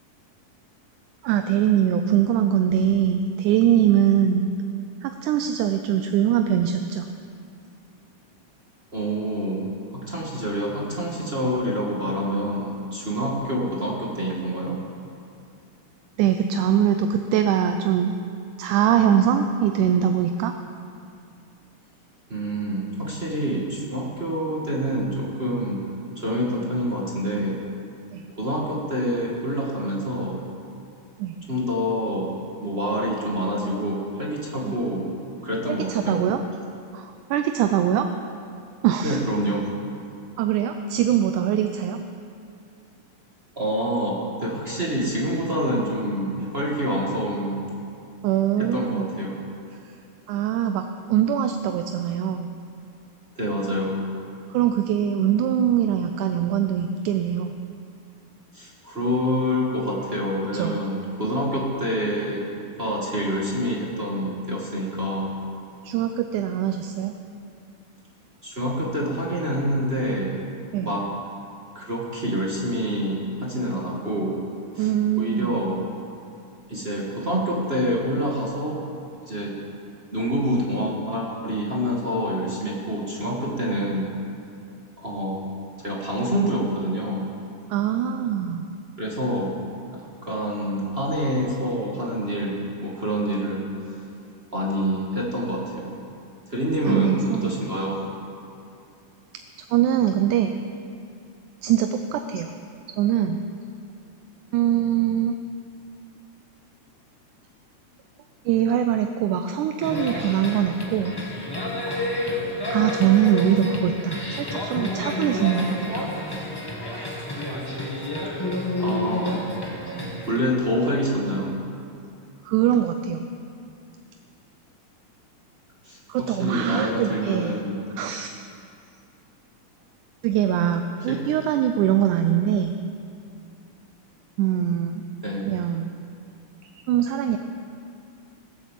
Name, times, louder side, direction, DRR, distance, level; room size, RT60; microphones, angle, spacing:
voice 1, 1.2-4.5 5.0-7.1 16.2-18.2 18.6-20.6 28.1-28.3 31.2-31.4 34.6-34.8 35.7-36.4 36.9-38.1 38.8-39.2 40.4-42.0 48.2-49.2 49.8-49.9 50.3-52.5 54.5-57.5 60.5-60.8 65.8-67.2 70.7-70.9 74.8-75.6 87.7-88.7 96.9-97.5 99.6-100.6 101.6-102.5 103.0-103.4 104.5-105.4 108.5-111.2 112.7-116.1 122.4-123.2 126.1-127.6 127.9-128.3 130.2-132.7 134.4-135.1 135.4-135.9 136.6-137.4, right 10 dB, 80° right, 7 dB, 2.0 m, -22 dB
voice 2, 8.9-14.8 22.3-25.8 26.1-27.6 28.4-30.4 31.5-35.1 35.4-36.2 39.0-39.7 43.5-47.7 48.6-49.4 53.3-54.1 58.5-62.5 62.8-65.4 68.4-70.5 70.8-71.1 71.7-74.4 74.7-74.9 75.2-75.9 76.7-78.8 79.3-79.6 80.1-84.1 85.0-85.5 85.8-87.3 89.0-89.6 89.9-93.7 94.5-96.0 96.5-98.1 118.8-119.4 120.3-121.5 125.8-127.8 131.1-131.3 135.2-135.5, equal, 25° right, -3 dB, 1.4 m, -27 dB
sound 1, 109.8-120.4, left 1 dB, 20° left, 0.7 m, -29 dB
19.5 x 8.0 x 7.3 m, 2.5 s
omnidirectional pair, 3.6 m